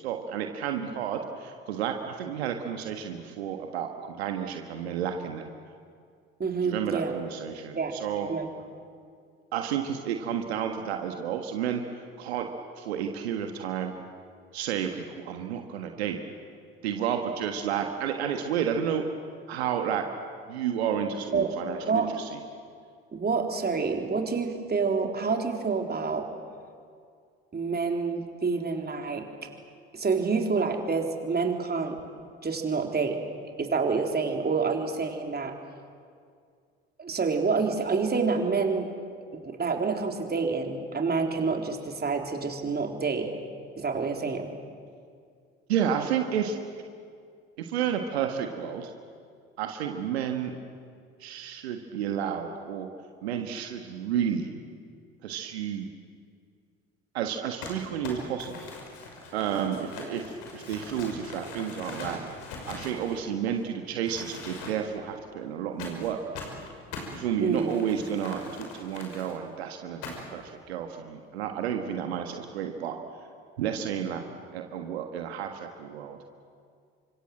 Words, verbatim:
stop. And it can be hard because, like, I think we had a conversation before about companionship and men lacking that. Mm-hmm. Do you remember yeah. that conversation? Yeah. So yeah. I think it's, it comes down to that as well. So men can't, for a period of time, say, okay, cool, I'm not gonna date. They rather just like, and, and it's weird. I don't know how like you are into sort of financial what, literacy. What? Sorry. What do you feel? How do you feel about men feeling like? So you feel like there's men can't just not date? Is that what you're saying, or are you saying that? Sorry. What are you saying? Are you saying that men, like when it comes to dating, a man cannot just decide to just not date? Is that what you're saying? Yeah, I think if if we're in a perfect world, I think men should be allowed, or men should really pursue as as frequently as possible. Um, if, if they feel as if that things aren't right, I think obviously men do the chasing, so they therefore have to put in a lot more work. You feel me? You're not always gonna talk to one girl and that's gonna be the perfect girl for you. And I, I don't even think that mindset is great, but let's say in like a, a world, in a hypothetical world,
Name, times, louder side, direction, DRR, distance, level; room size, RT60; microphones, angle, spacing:
voice 1, 0.0-5.4 6.6-8.3 9.5-11.8 12.2-12.5 12.8-13.9 14.5-16.2 16.8-19.0 19.5-20.1 20.5-22.4 45.7-46.6 47.6-48.9 49.6-50.5 51.2-52.9 53.2-54.6 55.2-55.9 57.1-58.6 59.3-62.2 62.7-66.2 67.1-73.0 73.6-74.2 74.5-76.2, right 8 dB, 80° right, 4 dB, 1.6 m, -31 dB
voice 2, 6.4-7.1 7.7-8.5 21.3-21.5 21.9-22.1 23.1-26.3 27.5-29.3 29.9-32.0 32.4-33.2 33.6-35.5 37.0-38.9 39.4-43.3 43.8-44.5 67.4-67.7, right 4 dB, 30° right, 3 dB, 3.9 m, -28 dB
Crumpling crinkling, 57.6-63.6 64.0-65.0 65.8-69.3 70.0-70.4, left 3 dB, 70° left, 5.9 m, -41 dB
29.0 x 25.5 x 7.8 m, 2.2 s
hypercardioid pair, 60°, 31 cm